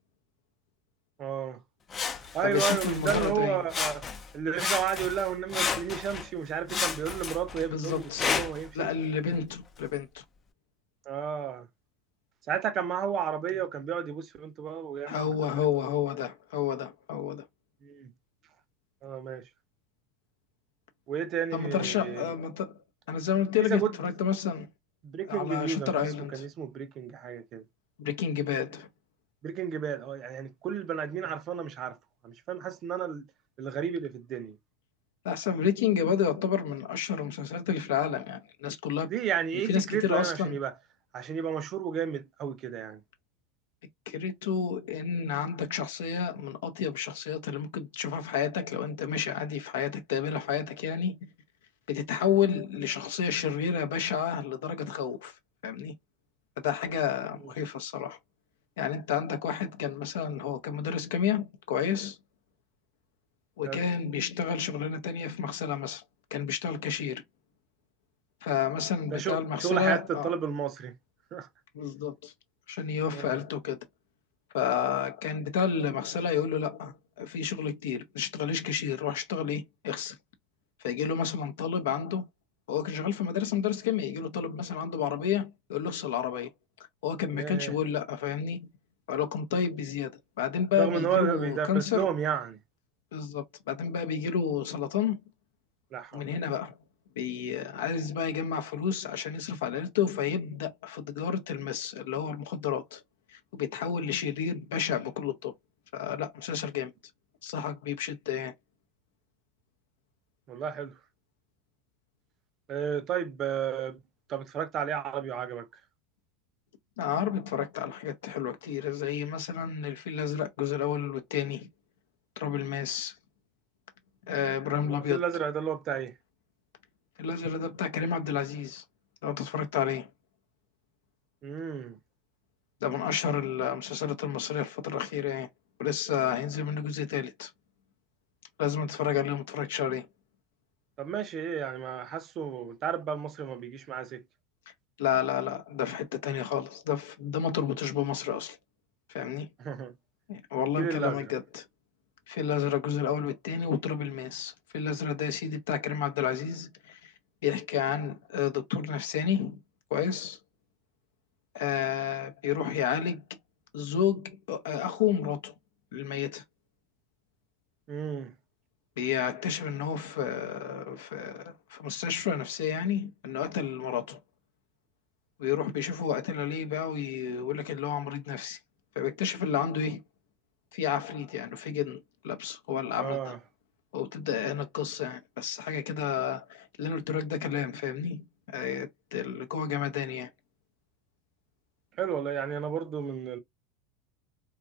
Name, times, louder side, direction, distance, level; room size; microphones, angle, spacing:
voice 1, 1.2-1.6 2.3-4.1 4.3-9.0 11.1-11.7 12.5-15.2 15.5-15.7 17.8-18.1 19.0-19.5 21.1-22.3 23.6-23.9 25.0-27.6 29.4-32.0 32.2-33.3 33.6-34.6 39.1-40.7 41.1-43.0 57.4-57.5 63.7-63.8 69.1-70.9 71.3-71.5 73.1-73.4 87.3-87.8 90.7-92.6 95.9-96.3 110.5-111.0 112.7-114.0 114.3-115.7 124.9-126.1 131.4-132.0 141.0-144.2 149.6-149.9 150.8-151.3 167.9-168.3 183.0-183.4 191.9-193.4, right 8 dB, 45° right, 0.5 m, -32 dB
Sawing, 1.9-3.4 3.7-4.3 4.6-6.3 6.7-8.7 9.3-9.4, left 6 dB, 30° left, 0.4 m, -32 dB
voice 2, 2.4-3.6 7.7-8.3 8.7-10.2 15.1-17.5 21.5-22.8 23.1-24.7 25.3-26.5 28.0-28.9 35.2-39.1 39.7-40.6 44.1-51.2 51.9-55.3 55.6-55.9 56.6-58.2 58.8-62.2 63.6-66.0 66.3-67.2 68.4-70.3 71.7-72.3 72.7-73.8 74.5-80.2 80.8-82.2 82.7-86.5 87.0-88.7 89.1-90.1 90.4-92.1 93.1-95.2 96.1-96.8 97.2-103.0 103.3-105.5 105.9-106.9 107.4-108.5 117.0-121.7 122.4-123.2 124.3-125.2 127.2-128.8 129.2-130.1 132.8-135.5 135.8-137.5 138.6-140.1 145.0-148.6 149.1-149.5 150.3-151.7 152.3-157.1 157.4-159.6 159.9-160.4 161.5-163.2 163.7-165.5 165.9-166.4 169.0-174.2 175.4-178.6 179.0-180.0 180.7-183.3 183.9-188.2 188.5-190.3, left 8 dB, 75° left, 0.6 m, -30 dB
2.9 x 2.4 x 2.4 m
hypercardioid pair, 90°, 0 cm